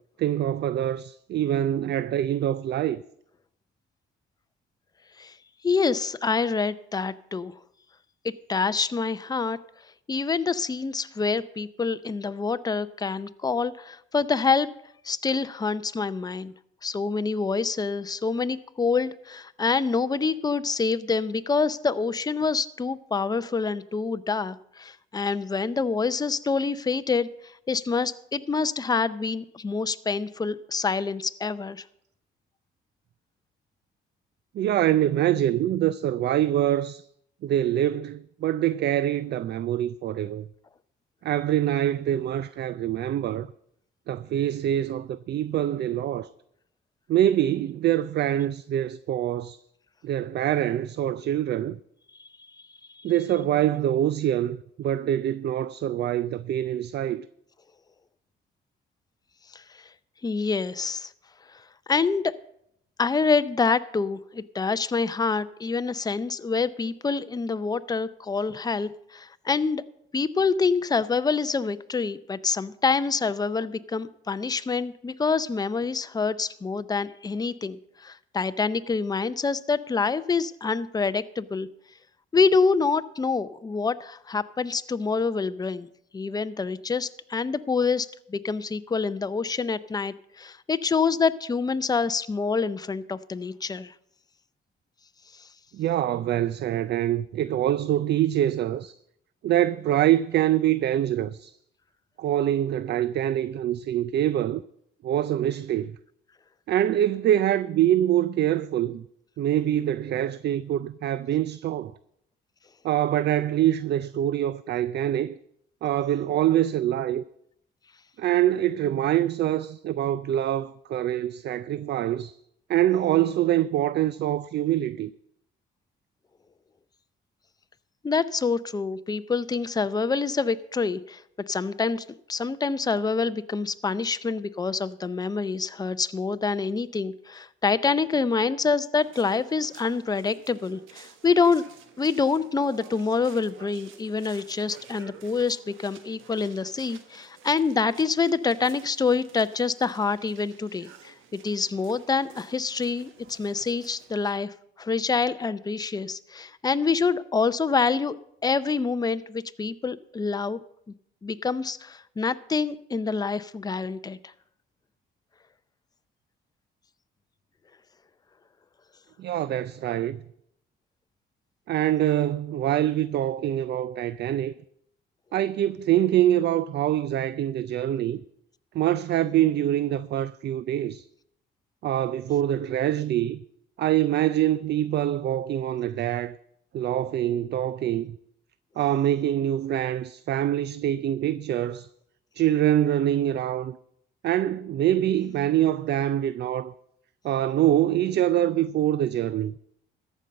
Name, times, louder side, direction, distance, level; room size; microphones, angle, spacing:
voice 1, 0.2-3.0 34.5-37.0 37.4-40.5 41.2-43.5 44.1-46.3 47.1-49.6 50.0-51.8 53.0-57.3 95.7-99.0 99.4-101.5 102.2-104.6 105.0-105.9 106.7-109.1 109.4-111.9 112.8-115.4 115.8-117.2 118.2-122.4 122.7-125.1 169.2-170.2 171.7-174.5 175.3-178.2 178.7-181.1 181.8-183.4 183.8-186.4 186.7-188.2 188.8-191.9 192.3-193.8 194.2-196.7 197.2-199.5, right 12 dB, 60° right, 0.4 m, -24 dB
voice 2, 5.6-7.5 8.2-9.6 10.1-14.7 15.0-16.5 16.8-31.8 52.2-52.3 52.9-53.1 59.5-59.8 60.2-61.1 61.5-61.6 61.9-62.3 63.0-69.8 70.1-81.7 82.3-85.9 86.1-93.9 128.0-131.2 131.5-141.6 142.0-160.6 161.2-164.3, left 4 dB, 20° left, 0.5 m, -26 dB
sound 1, 139.0-154.3, right 7 dB, 85° right, 1.3 m, -52 dB
14.0 x 5.4 x 8.6 m
cardioid pair, 90°, 20 cm